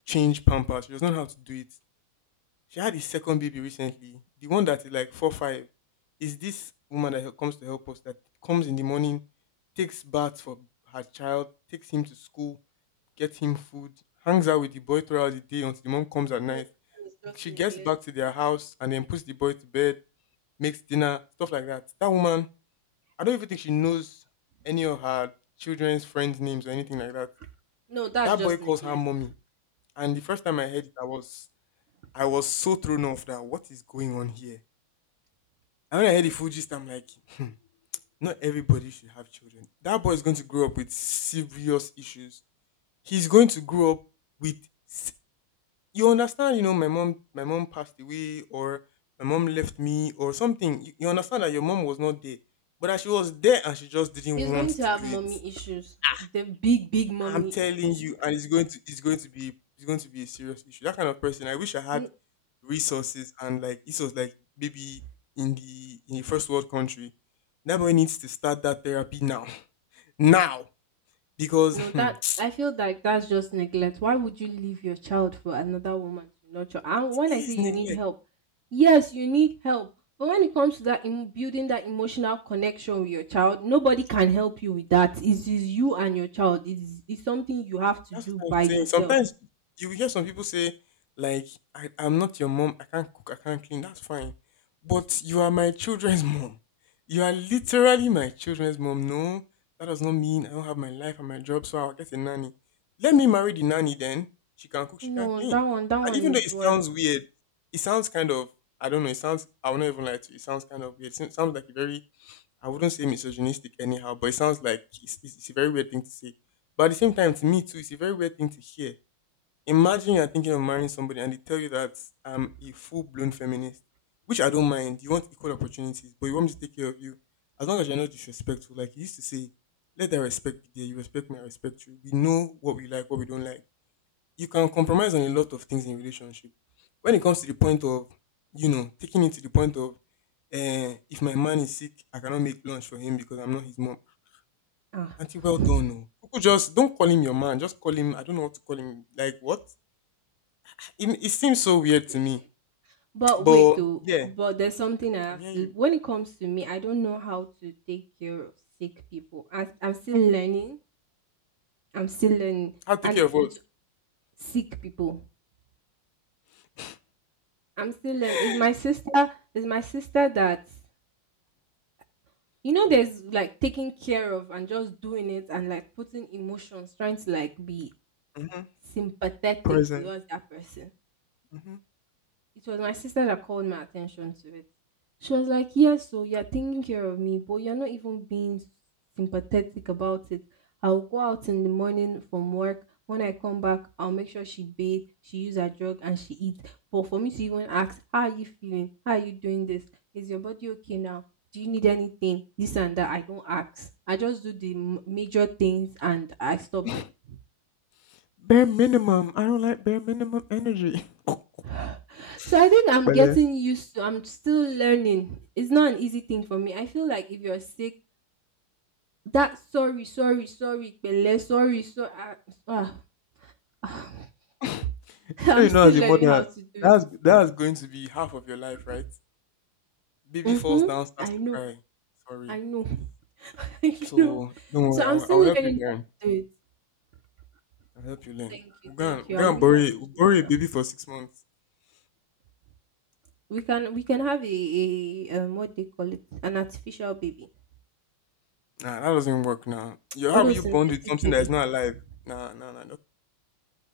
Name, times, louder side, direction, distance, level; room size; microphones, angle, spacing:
voice 1, 0.1-1.6 2.7-5.7 6.2-6.6 6.9-7.9 8.5-9.2 9.8-10.5 10.9-11.5 11.9-12.1 12.4-12.6 13.2-13.9 14.3-16.6 17.3-19.9 20.6-22.5 23.2-24.1 24.7-25.3 25.6-27.3 28.2-29.3 30.0-31.4 32.1-33.6 33.9-34.6 35.9-37.0 37.3-37.5 38.2-39.0 39.8-42.3 43.1-44.0 44.4-44.5 45.9-48.8 49.2-52.4 52.8-54.7 55.0-55.2 56.0-56.3 57.3-59.5 59.8-60.6 60.8-62.0 62.6-64.3 64.6-65.0 65.4-67.1 67.7-69.6 70.2-70.6 71.4-72.3 77.3-78.0 88.4-89.3 89.8-90.7 91.2-94.3 94.8-96.5 97.1-99.4 99.8-102.5 103.0-104.3 104.7-104.9 105.2-105.6 106.0-107.2 107.7-108.5 108.8-112.0 112.3-114.8 115.1-115.2 115.4-116.3 116.8-118.9 119.7-121.9 122.2-123.7 124.3-125.9 126.2-127.1 127.6-129.5 130.0-133.6 134.4-136.4 137.0-138.0 138.5-139.9 140.5-141.9 142.2-144.0 145.2-146.0 146.3-149.6 150.8-152.4 153.5-153.8 154.1-154.3 155.4-155.7 162.9-163.5 166.8-166.9 168.2-168.6 178.4-178.7 179.6-180.1 181.5-181.8 206.8-207.1 208.4-211.4 212.4-212.5 213.1-213.4 224.6-224.9 225.6-226.4 226.8-229.0 230.3-231.1 231.5-231.7 232.3-232.5 234.1-234.5 234.7-236.0 238.0-238.5 238.9-241.3 248.8-251.9 252.3-253.0, left 11 dB, 75° left, 0.8 m, -26 dB
voice 2, 17.0-17.9 27.9-29.0 54.4-55.9 56.3-57.5 57.8-57.9 61.9-62.1 71.7-72.1 72.4-78.1 78.7-79.9 80.2-89.1 105.0-106.7 144.9-145.2 145.6-145.7 153.1-158.5 158.8-160.8 161.9-162.7 163.0-163.5 164.4-165.2 167.8-170.6 172.6-177.9 179.0-180.9 182.6-184.6 185.2-188.6 189.2-190.4 190.8-192.7 193.1-199.8 200.1-201.2 201.5-207.0 211.6-217.9 219.3-222.3 222.7-223.0 223.8-224.3 225.4-226.4 226.8-226.9 228.7-229.0 230.4-230.9 231.2-231.6 232.5-233.1 233.4-235.8 236.2-236.4 238.5-238.7 239.0-239.8 243.5-247.5 250.3-251.5, right 6 dB, 70° right, 0.7 m, -26 dB
15.0 x 5.4 x 2.9 m
omnidirectional pair, 2.3 m